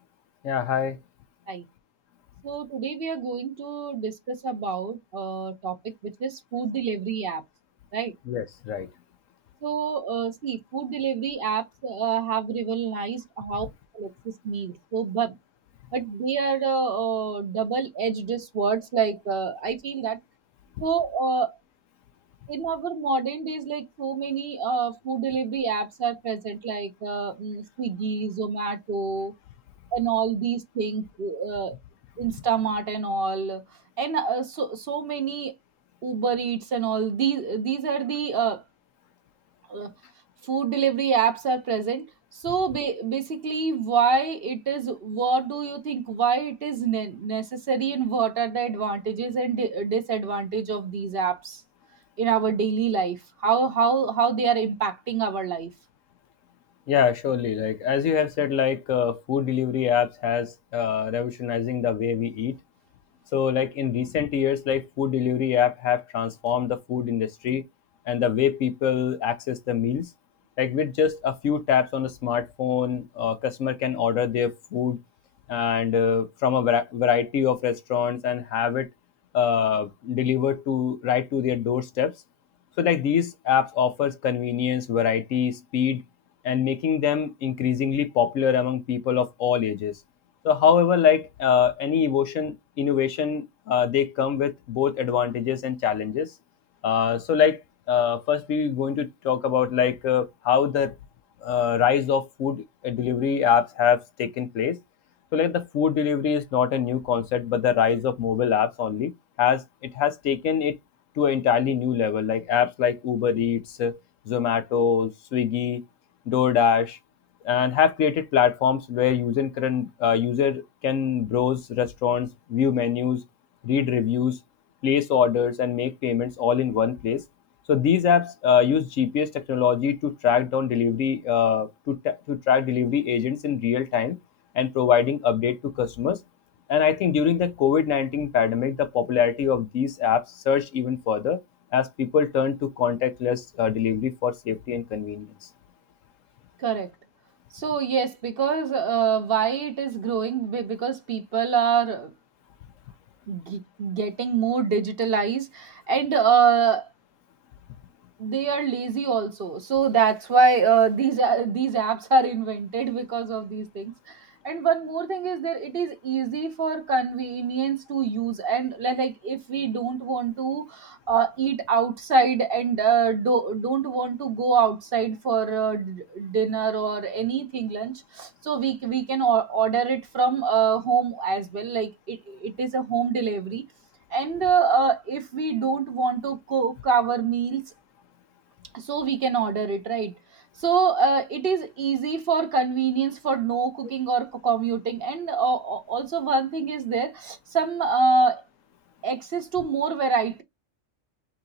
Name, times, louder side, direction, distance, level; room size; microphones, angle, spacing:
voice 1, 0.4-1.0 8.3-8.9 56.9-62.5 63.3-67.6 68.1-70.1 70.6-75.0 75.5-78.9 79.3-82.1 82.8-86.0 86.4-89.9 90.4-96.3 96.8-97.6 97.9-100.9 101.4-104.8 105.3-109.1 109.4-109.6 109.9-110.7 111.2-114.0 114.3-115.8 116.3-117.0 117.4-123.2 123.6-124.4 124.8-127.2 127.7-134.2 134.5-136.2 136.7-141.4 141.7-145.3, left 8 dB, 85° left, 1.1 m, -24 dB
voice 2, 2.4-7.4 7.9-8.1 9.6-13.7 13.9-15.4 15.9-20.2 20.8-21.5 22.5-29.3 29.9-31.7 32.2-33.6 34.0-35.5 36.0-38.6 39.7-39.9 40.5-42.0 42.4-51.6 52.2-53.2 53.4-55.7 146.6-146.9 147.5-152.1 153.3-156.9 158.2-164.2 164.4-183.6 184.1-187.6 188.7-190.1 190.6-198.4 199.0-200.4, right 6 dB, 55° right, 0.9 m, -25 dB
5.7 x 2.9 x 2.6 m
omnidirectional pair, 1.3 m